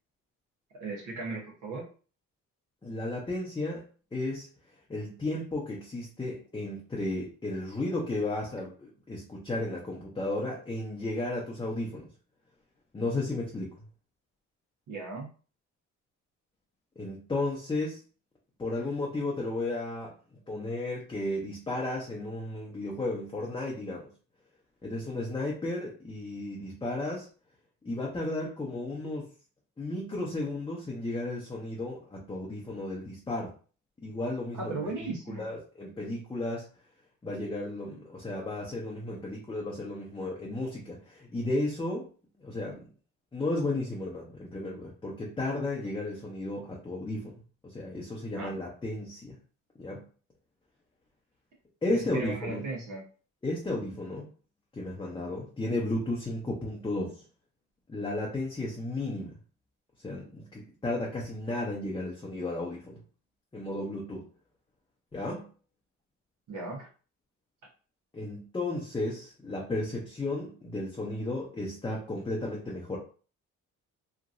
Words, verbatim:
Eh, explícamelo, por favor. La latencia es el tiempo que existe entre el ruido que vas a escuchar en la computadora en llegar a tus audífonos. No sé si me explico. Ya. Entonces, por algún motivo te lo voy a poner que disparas en un videojuego, en Fortnite, digamos. Eres un sniper y disparas y va a tardar como unos microsegundos en llegar el sonido a tu audífono del disparo. Igual lo Ah, mismo en pero buenísimo. películas, en películas va a llegar, lo- o sea, va a ser lo mismo en películas, va a ser lo mismo en música. Y de eso, o sea, no es buenísimo, hermano, en primer lugar, porque tarda en llegar el sonido a tu audífono. O sea, eso se llama Ah, latencia, ¿ya? Este eso tiene baja audífono, latencia. este audífono que me has mandado tiene Bluetooth cinco punto dos. La latencia es mínima, o sea, que tarda casi nada en llegar el sonido al audífono en modo Bluetooth, ¿ya? Ya. Entonces, la percepción del sonido está completamente mejor.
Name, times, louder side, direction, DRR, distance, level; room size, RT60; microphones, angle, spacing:
voice 1, 0.8-1.8 14.9-15.3 34.5-35.4 48.4-48.5 51.9-53.0 66.5-66.9, right 3 dB, 75° right, -1 dB, 1.2 m, -36 dB
voice 2, 2.8-4.5 4.9-12.1 12.9-13.7 17.0-18.0 18.6-20.1 20.5-24.1 24.8-27.3 27.8-29.3 29.8-33.5 34.0-34.9 35.3-36.7 37.2-42.1 42.4-42.9 43.3-47.3 47.6-49.4 49.8-50.0 51.8-52.6 53.4-54.3 54.7-57.2 57.9-59.4 60.0-63.0 63.5-64.2 65.1-65.5 68.1-73.0, left 2 dB, 15° left, -3 dB, 0.7 m, -34 dB
3.0 x 2.5 x 2.6 m, 0.39 s
cardioid pair, 90°, 30 cm